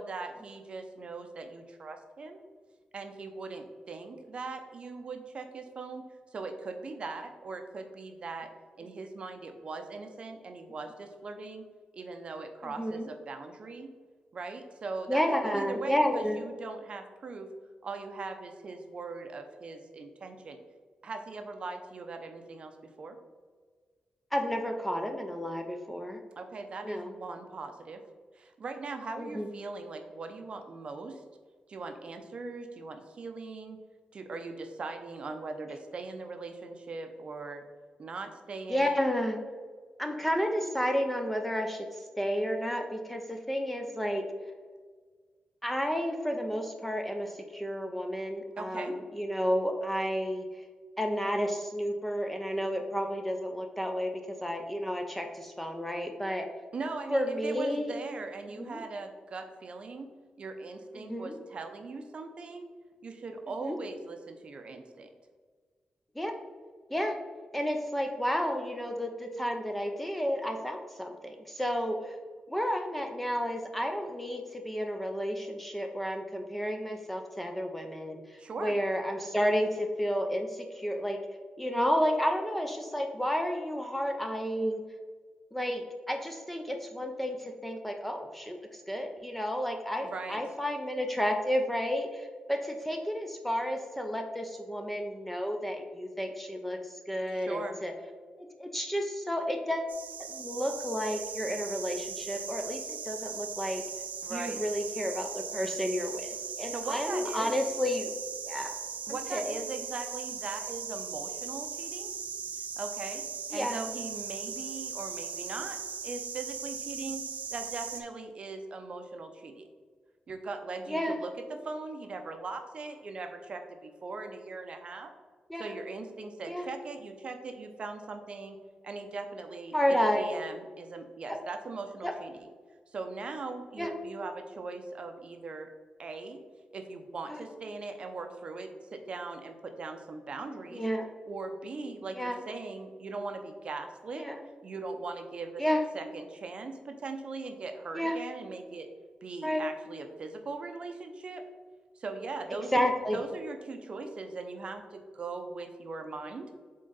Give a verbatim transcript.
that he just knows that you trust him and he wouldn't think that you would check his phone. So it could be that, or it could be that in his mind it was innocent and he was just flirting, even though it crosses mm-hmm. a boundary, right? So that's yeah, either way, yeah. because you don't have proof. All you have is his word of his intention. Has he ever lied to you about anything else before? I've never caught him in a lie before. Okay, that is No. one positive. Right now, how are you hmm feeling? Like, what do you want most? Do you want answers? Do you want healing? Do, are you deciding on whether to stay in the relationship or not stay in it? Yeah. I'm kind of deciding on whether I should stay or not because the thing is, like, I, for the most part, am a secure woman. Okay. Um, you know, I am not a snooper, and I know it probably doesn't look that way because I, you know, I checked his phone, right? But No, I mean, for if it was me, there and you hmm had a gut feeling, your instinct hmm was telling you something, you should hmm always listen to your instinct. yeah, yeah. And it's like, wow, you know, the the time that I did, I found something. So where I'm at now is I don't need to be in a relationship where I'm comparing myself to other women, Sure. where I'm starting to feel insecure. Like, you know, like I don't know, it's just like, why are you hard eyeing? Like, I just think it's one thing to think like, "Oh, she looks good," you know, like I I Right. find men attractive, right? But to take it as far as to let this woman know that you think she looks good and Sure. to it's it's just so it doesn't look like you're in a relationship, or at least it doesn't look like you Right. really care about the person you're with. And So what I'm that is, honestly, yeah, I'm what that is pissed. exactly, that is emotional cheating. Okay. And Yeah. though he maybe or maybe not is physically cheating, that definitely is emotional cheating. Your gut led you to Yeah. look at the phone. He never locks it. You never checked it before in a year and a half. So Yeah. your instinct said Yeah. check it. You checked it. You found something. And he definitely Hard in a eye. D M is a yes, Yep. that's emotional Yep. cheating. So now Yeah. you you have a choice of either A, if you want to stay in it and work through it, sit down and put down some boundaries, Yeah. or B, like you're Yeah. saying, you don't want to be gaslit. Yeah. You don't want to give this a Yeah. second chance potentially and get hurt Yeah. again and make it be Right. actually a physical relationship. So yeah, those are those Exactly. are your two choices and you have to go with your mind.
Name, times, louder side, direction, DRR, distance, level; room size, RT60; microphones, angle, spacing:
voice 1, 0.0-2.4 2.9-6.1 6.3-8.5 8.8-11.6 11.9-13.9 14.3-17.5 17.8-20.6 21.0-23.2 26.4-28.0 28.3-31.2 31.7-33.8 34.1-37.6 38.0-39.0 48.6-49.0 56.7-60.1 60.4-62.7 63.0-65.1 78.4-78.8 90.0-90.4 97.3-97.8 104.2-104.6 106.7-107.5 109.1-112.1 112.8-113.2 113.5-115.8 116.0-117.2 117.5-119.6 120.3-125.1 125.6-128.6 128.8-132.4 132.9-135.7 136.0-136.4 136.7-140.8 141.3-144.3 144.6-145.6 145.9-148.9 149.2-151.4 152.0-156.5, right 3 dB, 45° right, 6 dB, 0.6 m, -40 dB
voice 2, 12.6-13.1 15.1-16.4 24.3-26.2 26.8-27.1 29.2-29.5 38.7-39.4 40.0-41.9 42.2-44.3 45.6-50.5 51.0-56.5 57.1-57.9 58.6-58.8 60.9-61.4 63.6-63.8 66.2-66.4 66.9-67.2 67.5-72.2 72.5-81.3 81.6-84.8 85.5-96.8 97.1-97.9 98.4-99.9 100.2-103.8 104.3-108.1 108.4-108.7 109.1-109.5 113.5-113.8 120.9-121.2 125.5-125.7 126.5-126.7 129.7-130.3 131.3-131.4 132.0-132.2 133.8-133.9 137.3-137.5 140.7-141.1 142.1-142.4 144.2-144.4 145.6-145.8 147.9-148.2 149.4-149.6 152.7-153.2, equal, 5° left, 4 dB, 0.5 m, -31 dB
sound 1, 99.9-118.0, right 6 dB, 85° right, 0.8 m, -39 dB
7.6 x 3.7 x 4.0 m, 1.5 s
wide cardioid pair, 175°, 3 cm